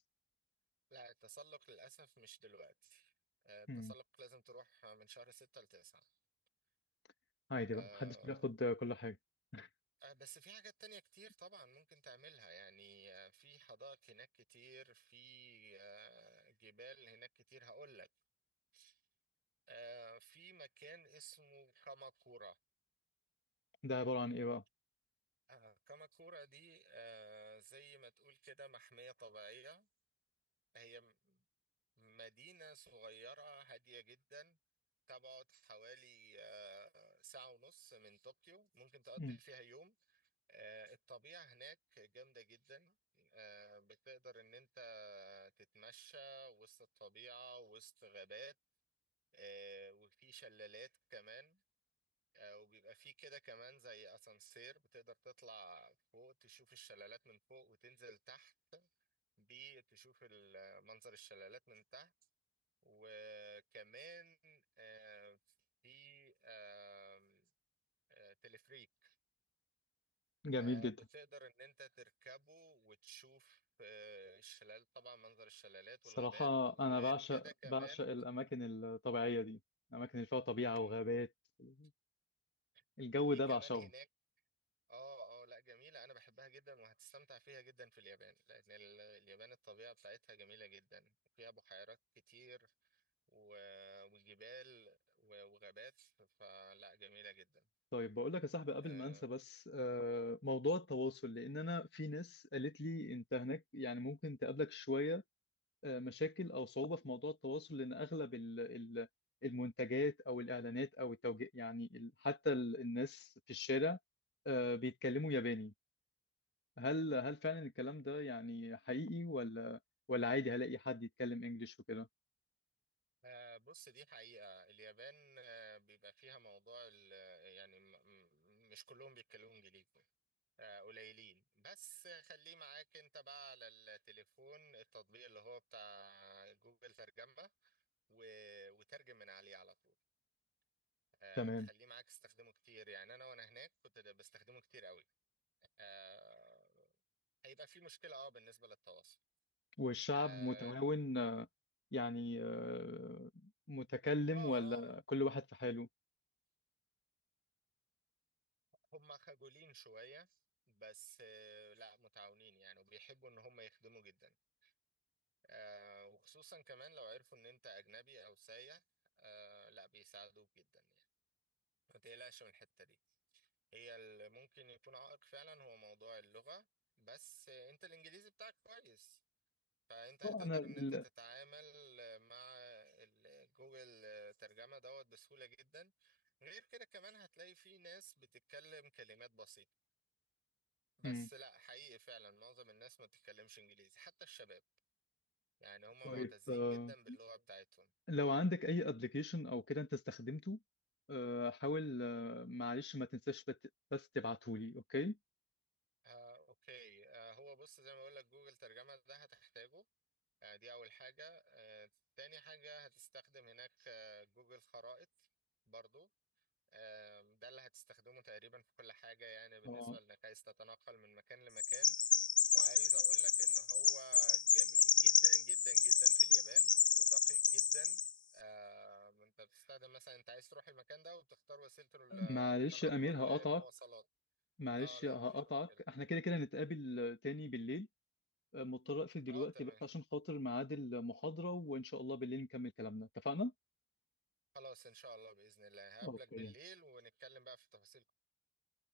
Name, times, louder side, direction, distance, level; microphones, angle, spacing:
voice 1, 0.9-3.1 3.4-6.1 7.7-8.4 10.0-18.1 18.7-19.0 19.7-22.6 25.5-29.9 30.7-31.4 32.0-34.6 35.1-40.2 40.5-48.5 49.3-51.6 52.3-58.9 59.4-62.1 62.8-65.4 65.8-67.5 68.1-69.1 70.6-78.1 80.6-80.9 83.3-84.1 84.9-92.0 92.3-93.0 93.3-97.7 98.8-99.4 123.2-130.1 130.6-137.8 138.1-139.9 141.2-143.7 143.9-145.0 145.8-146.9 147.4-149.2 150.1-150.8 154.3-155.0 158.9-160.4 160.7-164.3 164.6-164.7 165.5-168.8 169.2-170.8 171.9-173.0 173.3-176.7 177.0-179.2 179.9-180.9 181.2-189.6 191.0-194.6 195.6-197.9 206.0-209.8 210.4-211.9 212.2-215.3 215.7-216.1 216.7-222.2 222.5-228.0 228.3-234.0 234.8-235.4 235.7-235.8 239.3-239.8 244.5-248.1, right 3 dB, 55° right, 7.5 m, -56 dB
voice 2, 7.5-9.2 9.5-9.7 23.8-24.6 39.2-39.4 70.4-71.0 76.2-79.6 79.9-81.3 81.6-81.9 83.0-83.9 97.9-105.2 105.8-109.1 109.4-114.0 114.5-115.7 116.8-119.8 120.1-122.1 141.4-141.7 149.8-151.5 151.9-155.9 180.2-181.0 191.0-191.3 196.0-196.9 198.1-200.6 201.1-203.6 203.9-205.2 219.7-220.0 232.1-233.6 234.6-237.9 238.5-243.5 246.0-246.5, left 2 dB, 80° left, 1.7 m, -39 dB
Chirp tweet, 221.6-228.1, left 7 dB, 25° left, 0.8 m, -30 dB
head